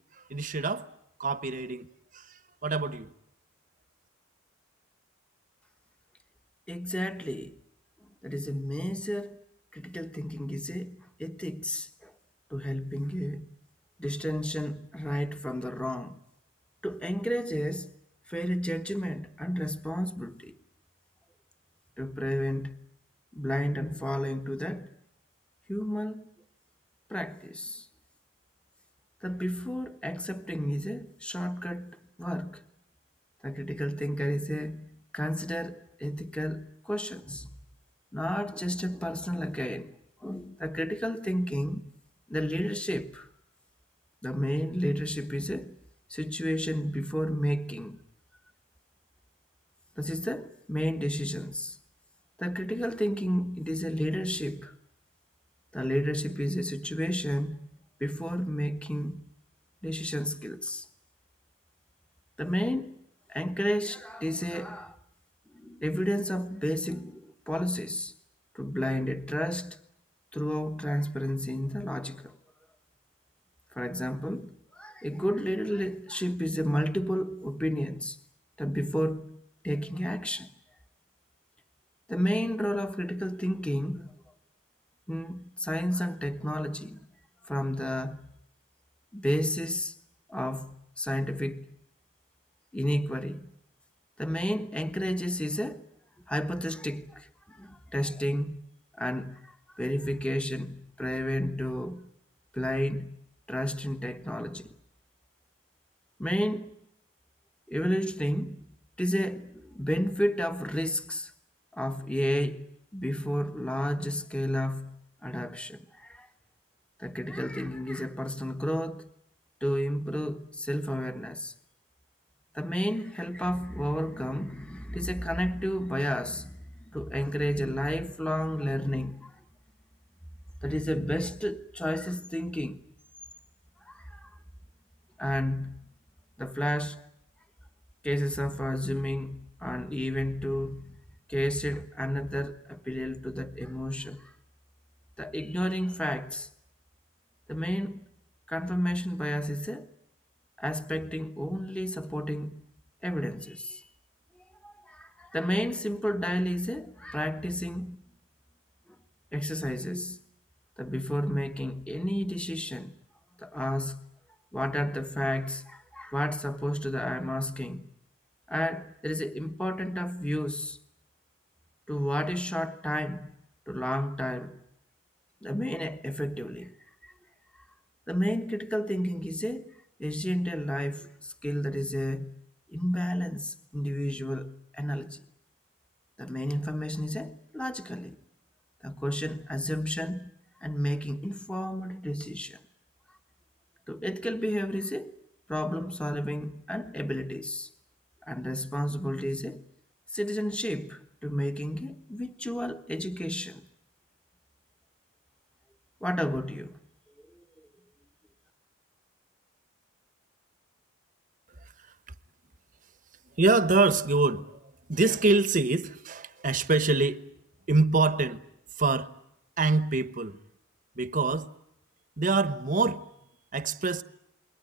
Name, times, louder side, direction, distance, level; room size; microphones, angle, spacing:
voice 1, 0.3-0.9 1.2-1.9 2.1-3.1 213.4-214.5 214.9-217.2 217.7-218.4 218.8-219.1 219.6-220.4 221.0-221.5 222.2-223.1 223.5-224.0, right 3 dB, 45° right, 1.1 m, -25 dB
voice 2, 6.7-7.5 8.0-9.4 9.7-12.1 12.5-13.5 14.0-16.2 16.8-17.9 18.3-20.6 22.0-22.8 23.3-24.9 25.7-26.3 27.1-27.9 29.2-32.6 33.4-37.5 38.1-39.9 40.2-41.9 42.3-43.3 44.2-45.8 46.1-48.0 50.0-51.8 52.4-54.8 55.7-57.7 58.0-59.2 59.8-60.9 62.4-63.0 63.3-64.9 65.5-68.1 68.5-69.8 70.3-72.4 73.7-78.2 78.6-80.5 82.1-84.1 85.1-87.0 87.5-88.3 89.1-90.0 90.3-91.7 92.7-93.5 94.2-95.9 96.3-98.6 99.0-102.1 102.5-103.1 103.5-104.7 106.2-106.8 107.7-108.6 109.0-111.3 111.7-116.3 117.0-119.1 119.6-121.5 122.5-126.6 126.9-129.3 130.6-132.8 133.8-134.3 135.2-135.8 136.4-137.0 138.0-141.0 141.3-144.3 145.2-146.5 147.5-148.0 148.5-149.9 150.6-152.7 153.0-153.8 154.6-158.0 159.3-160.2 160.8-162.9 163.4-164.0 164.5-167.9 168.5-170.8 171.9-173.3 173.7-174.6 175.4-176.8 177.0-177.1 178.1-179.7 180.0-182.4 182.7-185.2 186.2-188.2 188.8-190.3 190.6-192.6 193.9-195.1 195.5-197.7 198.2-199.6 200.1-203.7 206.0-206.7, equal, 5° left, 1.1 m, -32 dB
28.5 x 22.5 x 9.0 m
head